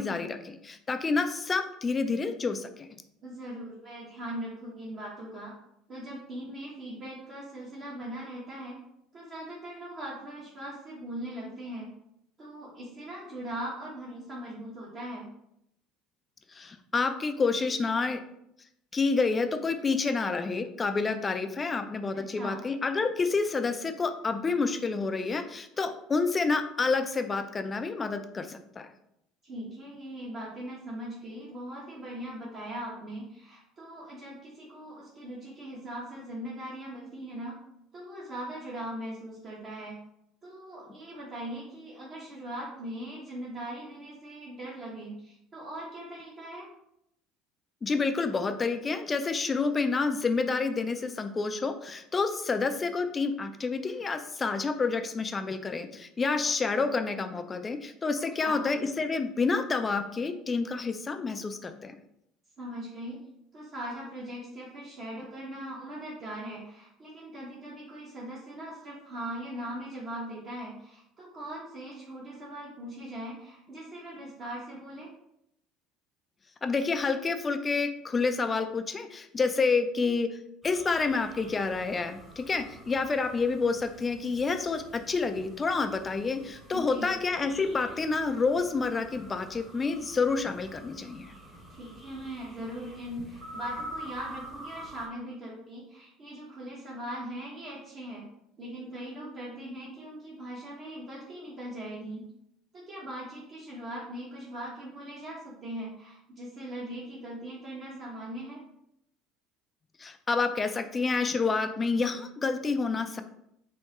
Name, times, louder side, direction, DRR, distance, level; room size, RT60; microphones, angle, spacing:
voice 1, 0.0-2.9 16.5-18.2 18.9-28.9 47.8-62.0 76.6-80.4 80.6-91.4 110.0-113.2, left 4 dB, 20° left, 8 dB, 0.3 m, -29 dB
voice 2, 3.2-5.5 5.9-8.8 9.1-11.9 12.4-15.3 22.1-22.6 29.4-37.5 37.9-39.9 40.4-46.7 58.2-58.7 62.6-63.2 63.5-75.1 86.7-87.1 91.7-98.2 98.6-102.2 102.7-108.6, right 1 dB, 40° right, -6 dB, 1.0 m, -40 dB
sound 1, 80.6-95.1, right 1 dB, 5° right, 0.9 m, -47 dB
4.1 x 2.8 x 3.4 m, 0.78 s
cardioid pair, 135°, 0 cm